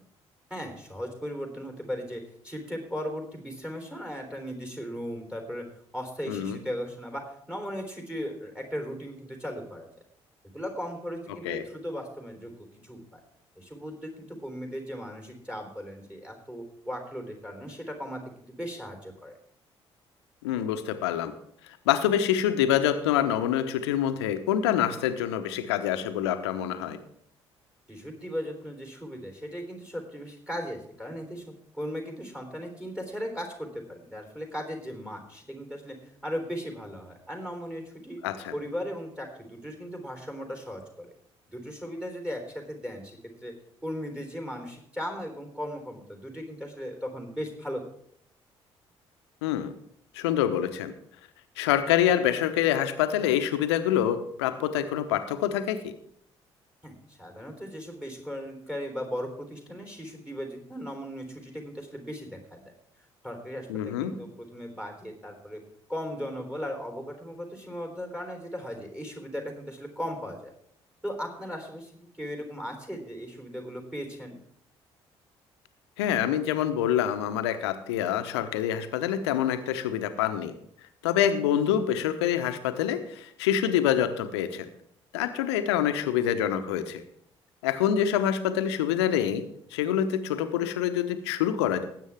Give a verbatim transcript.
হ্যাঁ, সহজ পরিবর্তন হতে পারে যে শিফটের পরবর্তী বিশ্রামের সময় একটা নির্দিষ্ট রুম, তারপরে অস্থায়ী হুম, শিশু দেখাশোনা বা নমনীয় ছুটির একটা রুটিন কিন্তু চালু করা যায়। এগুলা কম খরচে ওকে। কিন্তু দ্রুত বাস্তবায়নযোগ্য কিছু উপায়। এসব উদ্যোগ কিন্তু কর্মীদের যে মানসিক চাপ বলেন যে এত ওয়ার্কলোডের কারণে সেটা কমাতে কিন্তু বেশ সাহায্য করে। হুম, বুঝতে পারলাম। বাস্তবে শিশুর দিবাযত্ন আর নমনীয় ছুটির মধ্যে কোনটা নার্সদের জন্য বেশি কাজে আসে বলে আপনার মনে হয়? শিশুর দিবাযত্ন যে সুবিধা সেটাই কিন্তু সবচেয়ে বেশি কাজে আসে। কারণ এতে সব কর্মী কিন্তু সন্তানের চিন্তা ছেড়ে কাজ করতে পারে। যার ফলে কাজের যে মান সেটা কিন্তু আসলে আরো বেশি ভালো হয়। আর নমনীয় ছুটি আচ্ছা। পরিবার এবং চাকরি দুটোর কিন্তু ভারসাম্যটা সহজ করে। দুটো সুবিধা যদি একসাথে দেন সেক্ষেত্রে কর্মীদের যে মানসিক চাপ এবং কর্মক্ষমতা দুটোই কিন্তু আসলে তখন বেশ ভালো থাকে। হুম, সুন্দর বলেছেন। সরকারি আর বেসরকারি হাসপাতালে এই সুবিধাগুলো প্রাপ্যতায় কোনো পার্থক্য থাকে কি? হ্যাঁ, সাধারণত যেসব বেসরকারি বা বড় প্রতিষ্ঠানে শিশু দিবাযত্ন নমনীয় ছুটিটা কিন্তু আসলে বেশি দেখা যায়। সরকারি হুম, হাসপাতালে হুম। কিন্তু প্রথম এ বাজেট, তারপরে কম জনবল আর অবকাঠামোগত সীমাবদ্ধতার কারণে যেটা হয় যে এই সুবিধাটা কিন্তু আসলে কম পাওয়া যায়। তো আপনার আশেপাশে কি কেউ এরকম আছে যে এই সুবিধাগুলো পেয়েছেন? হ্যাঁ, আমি যেমন বললাম, আমার এক আত্মীয়া সরকারি হাসপাতালে তেমন একটা সুবিধা পাননি। তবে এক বন্ধু বেসরকারি হাসপাতালে শিশু দিবাযত্ন পেয়েছেন। তার জন্য এটা অনেক সুবিধাজনক হয়েছে। এখন যেসব হাসপাতালে সুবিধা নেই, সেগুলোতে ছোট পরিসরে যদি শুরু করা যায়,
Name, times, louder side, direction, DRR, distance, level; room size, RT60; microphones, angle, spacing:
voice 1, 0.5-5.7 5.9-9.9 10.4-12.5 12.8-13.2 13.6-19.3 27.9-31.4 31.7-36.0 36.2-38.2 38.5-41.1 41.5-43.5 43.8-47.8 56.8-62.7 63.2-65.6 65.9-70.5 71.0-74.4, equal, 10° right, 3 dB, 3.7 m, -37 dB
voice 2, 6.3-6.6 11.4-11.6 20.4-21.3 21.9-27.0 38.2-38.5 49.4-49.7 50.1-50.9 51.6-55.9 63.7-64.1 76.0-80.5 81.0-84.7 85.1-87.0 87.6-89.4 89.7-91.8, left 10 dB, 75° left, 9 dB, 1.0 m, -26 dB
19.0 x 8.5 x 3.5 m, 0.67 s
figure-of-eight pair, 45°, 14 cm